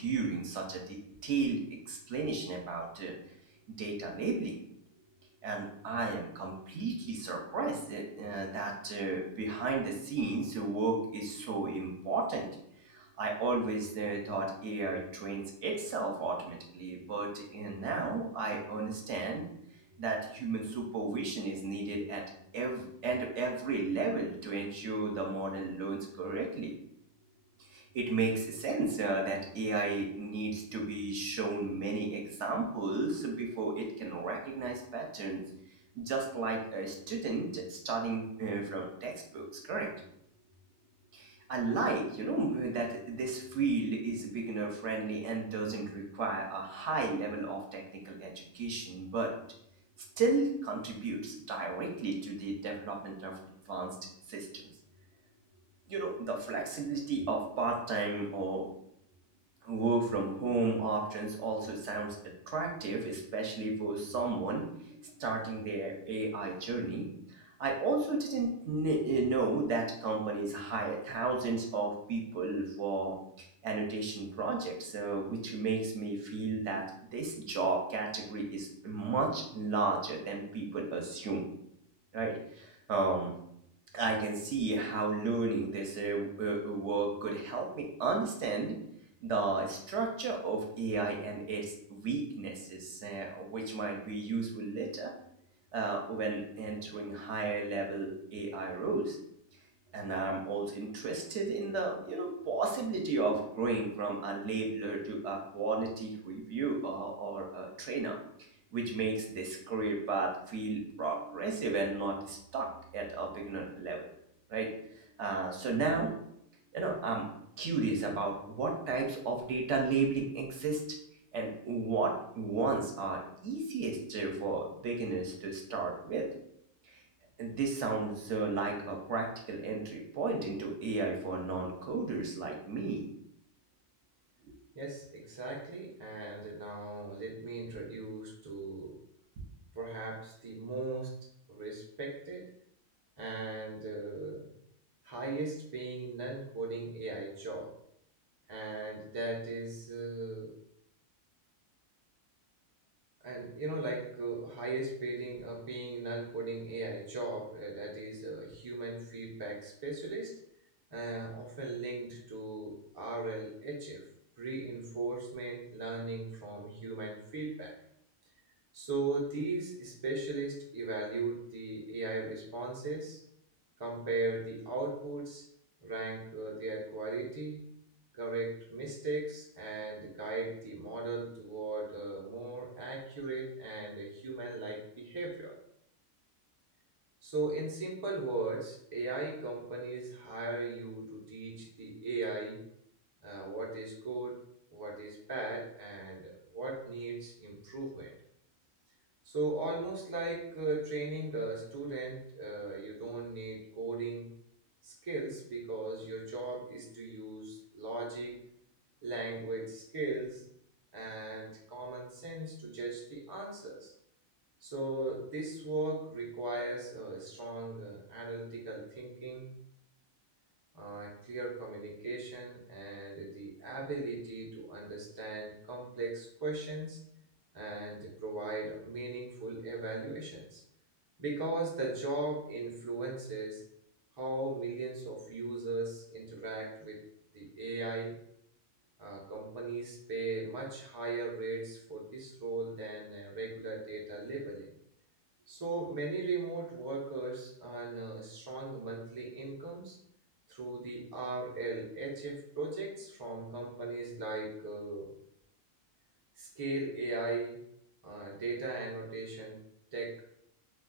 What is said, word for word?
during such a detailed explanation about uh, data labeling. And I am completely surprised uh, that uh, behind the scenes work is so important. I always uh, thought A I trains itself automatically, but uh, now I understand that human supervision is needed at every, at every level to ensure the model learns correctly. It makes sense uh, that A I needs to be shown many examples before it can recognize patterns, just like a student studying uh, from textbooks, correct? I like, you know, that this field is beginner friendly and doesn't require a high level of technical education, but still contributes directly to the development of advanced systems. You know, the flexibility of part-time or work from home options also sounds attractive, especially for someone starting their A I journey. I also didn't kn- eh, know that companies hire thousands of people for annotation projects, uh, which makes me feel that this job category is much larger than people assume, right? Um, I can see how learning this uh, uh, work could help me understand the structure of A I and its weaknesses, uh, which might be useful later uh, when entering higher level A I roles. And I'm also interested in the you know possibility of growing from a labeler to a quality reviewer or a trainer, which makes this career path feel progressive and not stuck at a beginner level, right? Uh, so now, you know, I'm curious about what types of data labeling exist and what ones are easiest for beginners to start with. And this sounds uh, like a practical entry point into A I for non-coders like me. Yes, exactly. And now let me introduce to perhaps the most respected and uh, highest paying non-coding A I job, and that is uh, and you know like uh, highest paying uh, paying non-coding A I job, uh, that is a human feedback specialist, uh, often linked to R L H F, reinforcement learning from human feedback. So these specialists evaluate the A I responses, compare the outputs, rank uh, their quality, correct mistakes, and guide the model toward a more accurate and human like behavior. So, in simple words, A I companies hire you to teach the A I uh, what is good, what is bad, and what needs improvement. So, almost like uh, training a student, uh, you don't need coding skills because your job is to use logic, language skills, and common sense to judge the answers. So, this work requires a strong uh, analytical thinking, uh, clear communication, and the ability to understand complex questions and provide meaningful evaluations. Because the job influences how millions of users interact with the A I, uh, companies pay much higher rates for this role than uh, regular data labeling. So many remote workers earn uh, strong monthly incomes through the R L H F projects from companies like uh, Scale A I, uh, Data Annotation Tech,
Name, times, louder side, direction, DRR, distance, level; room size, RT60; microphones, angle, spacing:
voice 1, 0.0-3.2 3.8-4.6 5.4-12.5 12.8-19.4 20.0-22.2 22.5-26.7 27.7-35.4 35.9-40.0 41.1-49.3 50.2-53.3 53.7-54.0 54.3-54.7 55.9-58.7 59.6-62.2 62.5-76.8 77.1-81.5 82.1-83.3 83.9-88.7 89.2-95.1 95.7-99.2 99.9-108.2 108.7-114.1 114.5-114.7 115.2-116.1 116.7-117.3 117.6-121.0 121.3-126.3 126.9-127.0 127.4-133.0 134.4-134.5, right 3 dB, 65° right, 2 dB, 0.9 m, -34 dB
voice 2, 134.7-139.0 139.7-141.1 141.5-142.5 143.2-144.5 145.0-147.7 148.5-150.6 153.2-160.3 160.9-164.0 164.4-167.7 168.7-173.2 173.8-175.5 175.8-177.6 178.1-185.5 187.2-192.6 193.2-194.4 194.7-198.1 199.3-204.3 204.8-208.4 209.0-210.4 210.9-213.9 214.6-219.6 220.7-227.0 227.5-230.6 231.2-233.6 234.2-237.0 237.3-238.2 239.0-244.7 245.5-250.0 250.5-255.1 256.4-257.6 258.0-259.6 259.9-260.2, right 3 dB, 35° right, -2 dB, 0.3 m, -38 dB
2.4 x 2.4 x 3.7 m, 0.71 s
omnidirectional pair, 1.4 m